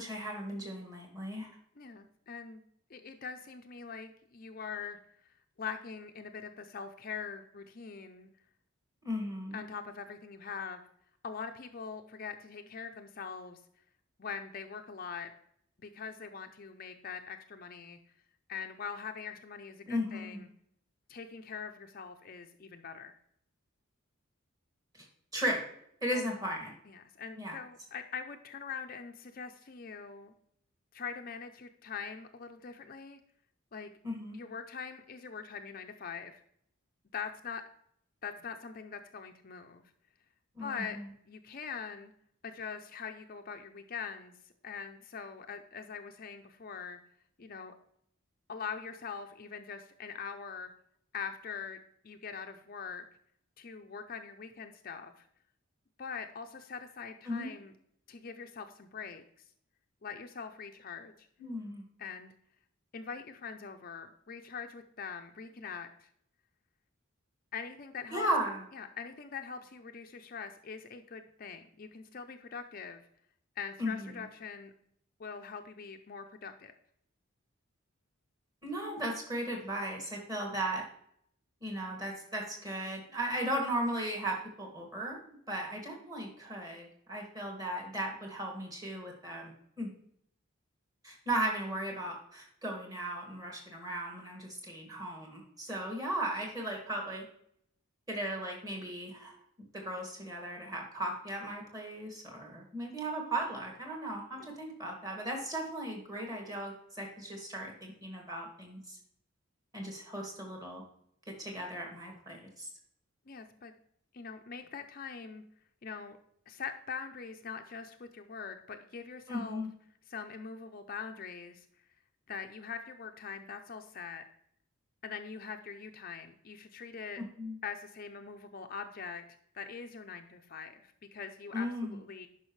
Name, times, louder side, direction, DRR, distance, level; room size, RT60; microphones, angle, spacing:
voice 1, 0.0-1.5 9.0-9.6 19.9-20.4 24.9-25.1 25.3-25.6 26.0-26.7 27.4-27.6 34.0-34.4 40.6-41.1 57.3-57.5 61.4-61.8 68.1-68.6 73.8-74.1 78.6-80.8 81.6-85.2 85.5-89.9 91.0-97.3 98.1-99.3 99.7-109.0 109.7-110.8 111.3-112.7 119.3-119.7 127.2-127.6 131.5-132.0, right 1 dB, 15° right, 0 dB, 2.1 m, -36 dB
voice 2, 1.8-2.6 2.9-8.3 9.5-10.8 11.2-13.6 14.2-15.3 15.8-18.0 18.5-20.5 21.1-23.2 26.1-26.3 26.9-30.3 30.9-33.2 33.7-33.9 34.3-36.4 37.1-37.6 38.2-39.8 40.6-41.0 41.3-42.1 42.4-44.4 44.6-47.0 47.4-47.7 48.5-50.7 51.1-53.0 53.6-55.3 56.0-57.7 58.1-59.2 60.0-61.3 62.0-62.3 62.9-66.1 67.5-68.3 68.7-73.0 73.6-74.7 75.2-76.7 104.4-104.5 113.3-113.7 114.1-115.4 115.8-116.2 116.5-119.6 120.1-121.7 122.3-124.2 125.0-127.2 127.6-129.2 129.5-132.3, left 6 dB, 45° left, 6 dB, 0.5 m, -43 dB
10.5 x 5.4 x 3.1 m, 0.69 s
head